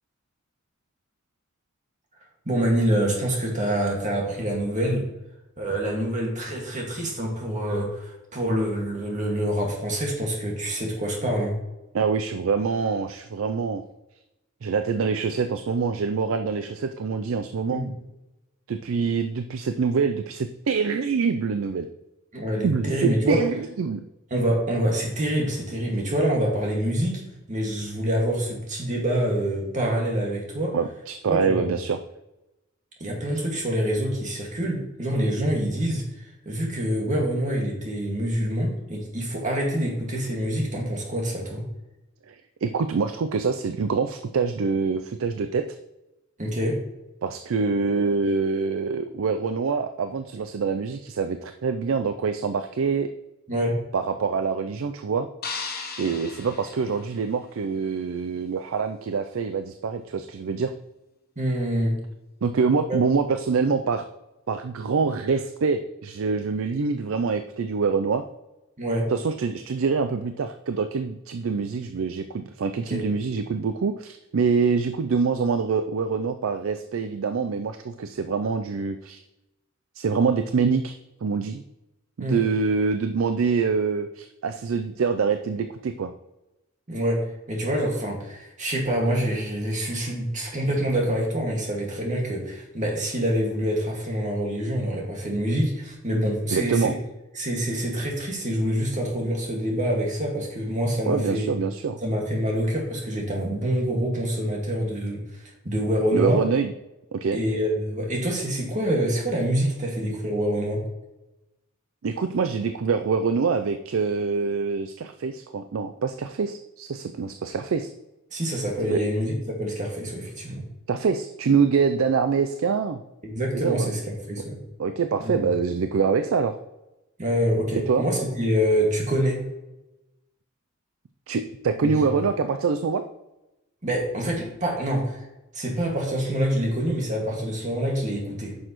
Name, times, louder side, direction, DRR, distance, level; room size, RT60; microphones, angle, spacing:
voice 1, 2.5-5.0 5.6-11.6 17.7-17.9 22.3-23.4 24.3-27.2 27.5-30.8 31.3-31.7 33.0-36.0 36.5-41.7 46.4-46.8 53.5-53.8 61.4-62.0 62.9-63.0 68.8-69.1 72.9-73.0 82.2-82.4 86.9-87.2 87.5-96.9 97.4-101.5 102.0-105.2 105.6-106.4 107.3-110.8 118.3-119.3 119.6-120.7 123.2-124.6 125.2-125.4 127.2-129.4 131.8-132.1 133.8-135.2 135.5-138.6, equal, 40° right, -1 dB, 1.9 m, -26 dB
voice 2, 11.9-13.8 14.6-17.8 18.7-21.9 22.6-24.0 30.7-32.0 42.3-42.4 42.6-45.6 47.2-53.1 53.9-55.3 56.0-60.7 62.4-64.0 64.5-68.2 69.1-79.2 80.0-80.9 81.2-81.6 82.3-86.1 96.5-96.9 101.1-102.0 106.1-106.7 107.1-107.4 112.0-117.9 118.9-119.0 120.9-123.0 123.6-123.9 124.8-126.5 127.7-128.0 131.3-133.1, right 5 dB, 70° right, 9 dB, 0.4 m, -25 dB
sound 1, 55.4-57.7, left 4 dB, 50° left, 1.0 m, -36 dB
9.0 x 6.4 x 3.1 m, 0.97 s
head